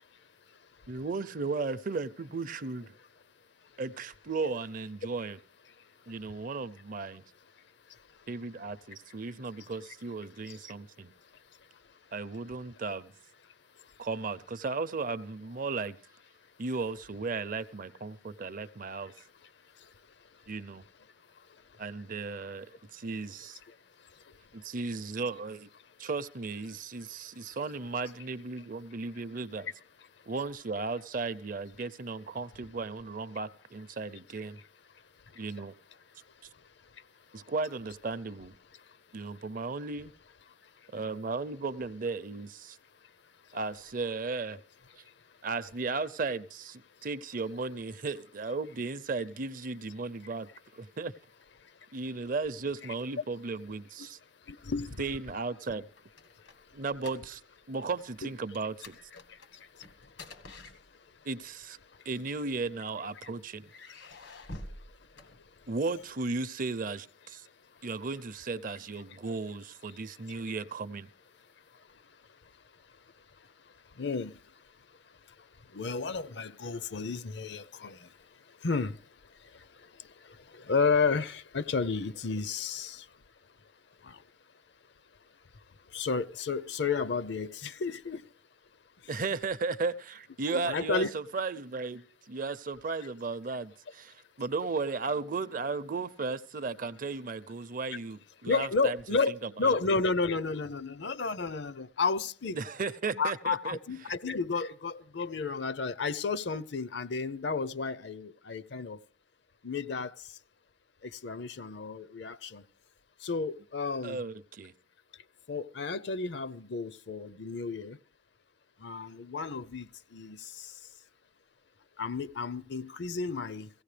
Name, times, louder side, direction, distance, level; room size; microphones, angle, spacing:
voice 1, 0.9-2.9 3.8-5.4 6.1-7.2 8.3-11.1 12.1-13.1 14.0-16.0 16.6-19.1 20.5-20.8 21.8-23.6 24.5-25.7 26.0-29.7 30.3-34.6 35.3-35.7 37.3-38.5 39.1-40.1 40.9-42.8 43.5-44.6 45.0-45.1 45.4-50.5 50.8-51.1 51.9-54.2 55.0-55.9 56.7-57.4 57.7-59.0 61.2-61.8 62.0-63.7 65.7-67.5 67.8-71.1 89.1-99.0 99.3-99.7 102.5-103.8 114.0-114.7, right 4 dB, 45° right, 0.6 m, -35 dB
voice 2, 54.5-55.0 58.2-58.3 74.0-74.3 75.7-78.1 78.6-79.0 80.5-83.0 84.0-84.2 85.9-88.2 90.5-91.1 98.5-99.3 99.6-102.6 103.2-109.0 109.6-110.1 111.2-112.6 113.2-114.2 115.5-118.0 118.8-120.7 122.0-123.7, left 4 dB, 60° left, 0.6 m, -32 dB
sound 1, 55.9-57.6 57.9-58.1 58.5-61.3 62.2-63.1 63.6-65.9, left 2 dB, 80° left, 1.4 m, -49 dB
17.5 x 16.0 x 3.3 m
head